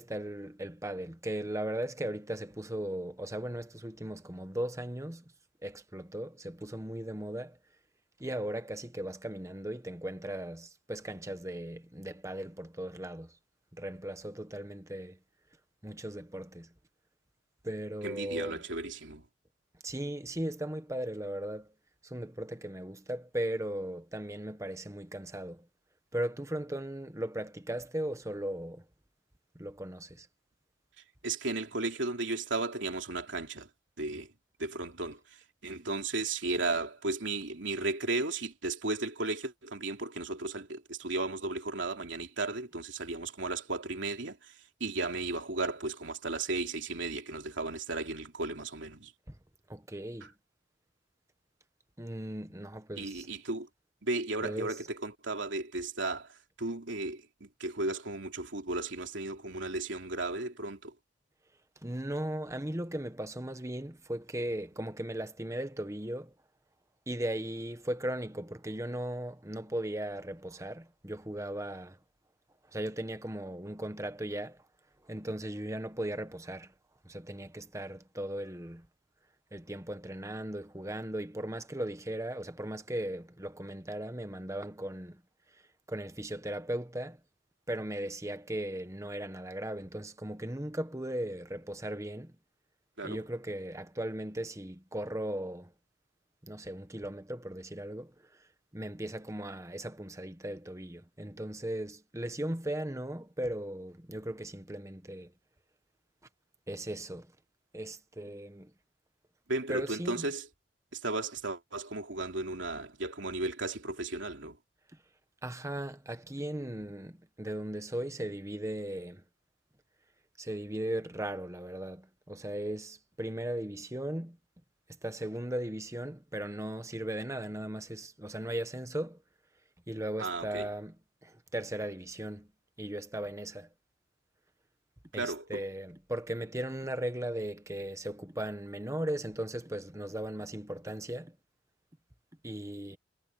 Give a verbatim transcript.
está el, el pádel, que la verdad es que ahorita se puso, o sea, bueno, estos últimos como dos años explotó, se puso muy de moda y ahora casi que vas caminando y te encuentras pues canchas de, de pádel por todos lados. Reemplazó totalmente muchos deportes. Qué envidia, Pero lo chéverísimo. sí, sí, está muy padre, la verdad. Es un deporte que me gusta, pero también me parece muy cansado. ¿Pero tú, Frontón, lo practicaste o solo lo conoces? Es que en el colegio donde yo estaba teníamos una cancha de, de frontón. Entonces, si era pues mi, mi recreo, si después del colegio también, porque nosotros sal- estudiábamos doble jornada mañana y tarde, entonces salíamos como a las cuatro y media y ya me iba a jugar pues como hasta las seis, seis y media que nos dejaban estar ahí en el cole más o menos. Ok. Mm, no, Y, pues y tú, ve, y ahora, y ahora que puedes... te contaba de, de esta, tú eh, que juegas como mucho fútbol, así no has tenido como una lesión grave de pronto. No, a mí lo que me pasó más bien fue que como que me lastimé del tobillo y de ahí fue crónico porque yo no, no podía reposar. Yo jugaba, o sea, yo tenía como un contrato ya, entonces yo ya no podía reposar. O sea, tenía que estar todo el, el tiempo entrenando y jugando y por más que lo dijera, o sea, por más que lo comentara, me mandaban con, con el fisioterapeuta, pero me decía que no era nada grave. Entonces, como que nunca pude reposar bien y yo Claro. creo que actualmente si corro, no sé, un kilómetro por decir algo, me empieza como a esa punzadita del tobillo. Entonces, lesión fea no, pero yo creo que simplemente es eso. Este, Ven, pero pero tú sí, entonces estabas, estabas como jugando en una, ya como a nivel casi profesional, ¿no? ajá, aquí en de donde soy se divide se divide raro, la verdad. O sea, es primera división, está segunda división, pero no sirve de nada, nada más es, o sea, no hay ascenso y luego Ah, ok. está tercera división y yo estaba en esa. Claro, Este, porque metieron una regla de que se ocupan menores, entonces pues nos daban más importancia y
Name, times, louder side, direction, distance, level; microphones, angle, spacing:
voice 1, 0.0-5.2 5.6-7.6 8.2-13.4 13.7-15.2 15.8-16.7 17.6-18.6 19.8-21.7 22.0-25.7 26.1-28.8 29.5-30.3 49.3-49.4 49.7-50.3 52.0-53.3 54.4-54.8 61.8-66.3 67.1-72.0 72.7-74.6 75.0-76.7 77.0-78.9 79.5-85.2 85.9-87.2 87.7-92.4 93.0-95.7 96.4-98.3 98.7-105.3 106.7-107.3 107.7-108.7 109.7-110.3 115.4-119.2 120.4-124.4 125.0-129.2 129.9-131.0 131.2-132.5 132.8-133.7 135.1-141.3 142.4-143.0, right 1 dB, 15° right, 1.2 m, -37 dB
voice 2, 18.0-19.2 31.2-33.7 34.0-34.3 34.6-35.2 35.6-44.4 44.8-49.1 53.0-53.7 54.0-56.3 56.6-60.9 93.0-93.2 109.5-110.5 110.9-114.6 130.2-130.7 135.1-135.6, right 2 dB, 80° right, 3.1 m, -35 dB
head